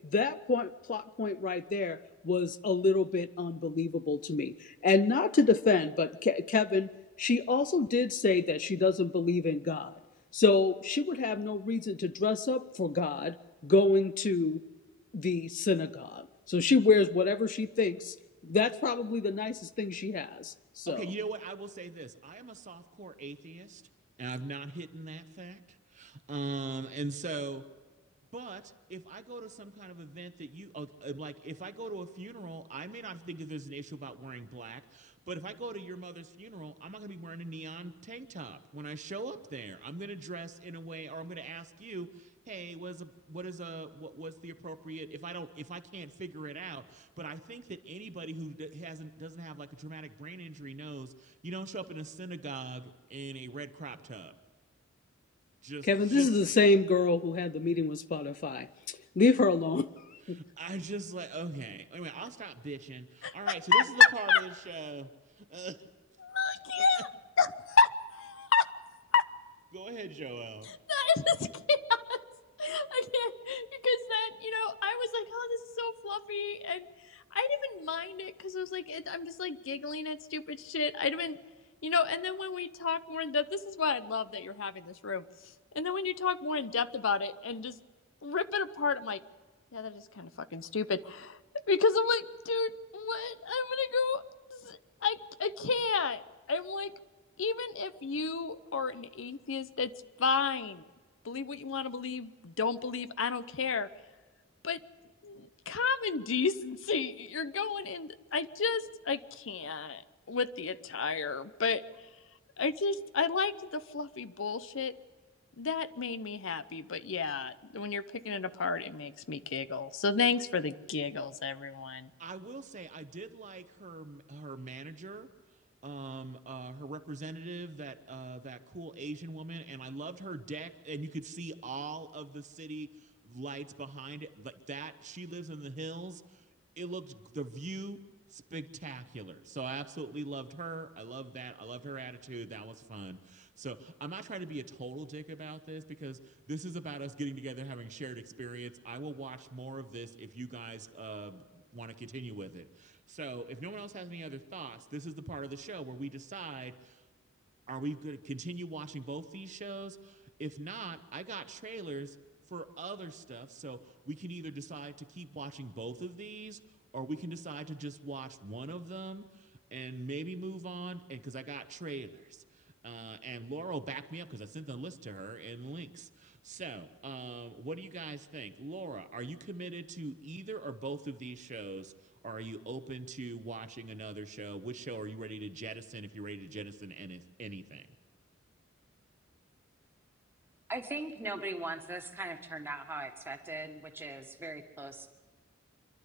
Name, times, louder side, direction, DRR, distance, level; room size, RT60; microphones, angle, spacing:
voice 1, 0.1-2.0 2.2-6.9 7.2-10.0 10.3-13.4 13.6-14.6 15.1-18.1 18.4-21.0 55.9-59.9 60.3-60.4, left 3 dB, 40° left, 14 dB, 0.5 m, -27 dB
voice 2, 20.9-23.8 24.2-27.6 28.3-54.3 55.6-56.6 60.2-65.1 65.4-65.8 66.8-66.9 69.7-70.8 122.2-125.3 125.8-136.2 136.8-138.0 138.3-151.4 151.7-157.0 157.7-162.2 162.5-163.8 164.1-166.6 166.9-181.9 182.2-187.8, right 3 dB, 40° right, 10 dB, 1.0 m, -42 dB
voice 3, 63.7-64.4 66.2-67.1 67.4-68.7 69.1-69.3 70.9-72.2 72.6-76.9 77.3-81.4 81.8-85.2 85.7-87.7 88.2-89.2 89.7-91.4 91.7-94.2 94.5-96.2 96.5-96.9 97.4-99.9 100.2-100.8 101.2-103.9 104.6-104.8 105.2-110.0 110.3-111.8 112.6-114.9 115.6-122.1, left 5 dB, 80° left, 14 dB, 0.8 m, -31 dB
voice 4, 190.7-195.1, right 2 dB, 10° right, 5 dB, 1.7 m, -40 dB
26.5 x 12.0 x 8.1 m, 1.4 s
head